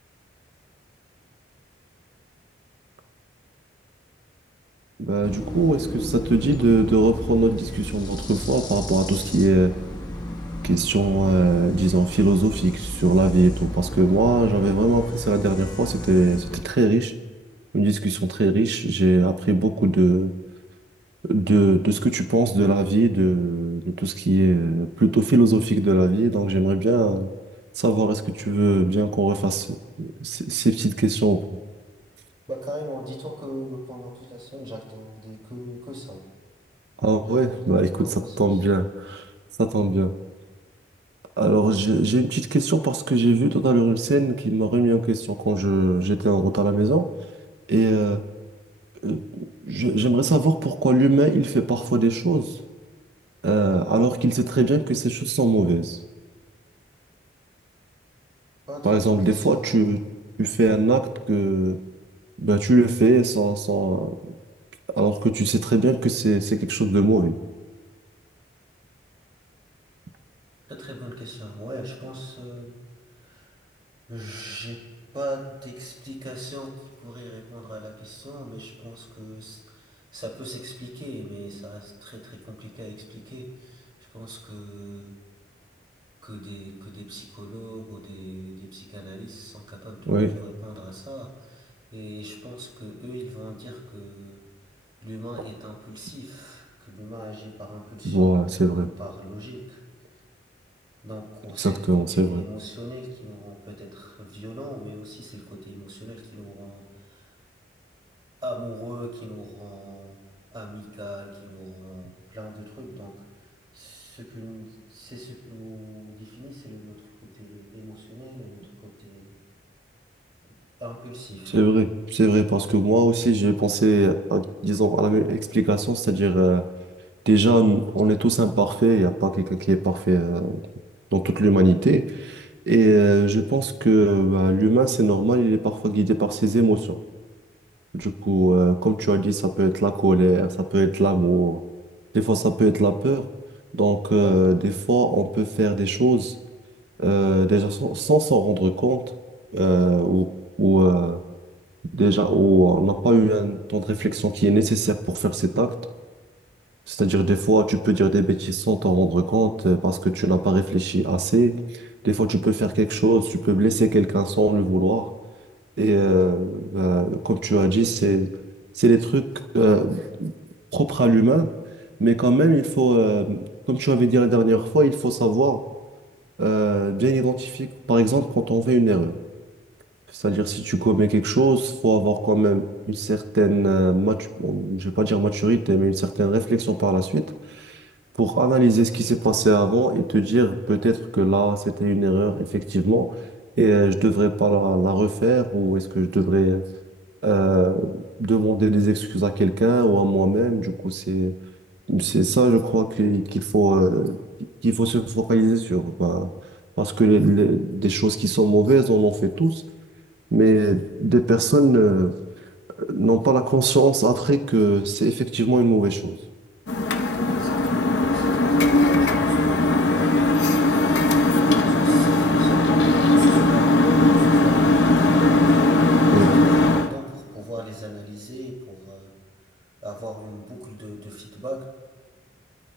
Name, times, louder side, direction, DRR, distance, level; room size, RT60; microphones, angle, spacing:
voice 1, 5.0-9.7 10.6-17.1 17.7-20.3 21.2-27.3 27.8-31.4 37.0-39.2 39.6-40.1 41.4-47.0 47.7-48.2 49.0-52.5 53.4-56.0 58.8-60.0 60.4-61.8 62.4-64.3 65.0-67.4 90.1-90.3 98.0-98.9 101.6-102.4 121.5-126.6 127.3-130.6 131.1-136.9 137.9-141.6 142.1-143.3 143.7-146.3 147.0-149.0 149.5-150.3 150.6-151.2 151.9-155.7 156.9-165.1 165.8-168.3 168.8-169.3 169.5-170.3 170.7-171.5 172.0-175.6 176.4-179.1 180.1-187.2 187.6-187.8 188.2-193.1 193.6-196.6 197.2-201.3 201.9-204.2 204.6-206.3 206.8-209.6 210.3-212.1 212.8-216.2 226.1-226.3, right 2 dB, 65° right, 8 dB, 0.5 m, -20 dB
sound 1, 5.2-16.6, left 1 dB, 25° left, 1.1 m, -33 dB
voice 2, 32.5-36.2 37.2-38.6 58.7-60.0 70.7-72.8 73.2-73.5 74.1-74.8 75.1-85.2 86.2-94.4 95.0-99.8 101.0-107.3 108.4-110.2 110.5-113.2 113.7-119.4 120.8-121.7 144.1-144.4 217.3-221.0 221.6-229.1 229.8-231.6, equal, 25° right, 1 dB, 2.2 m, -39 dB
sound 2, 216.7-226.9, left 2 dB, 90° left, 0.8 m, -18 dB
26.0 x 13.0 x 2.2 m, 1.5 s
head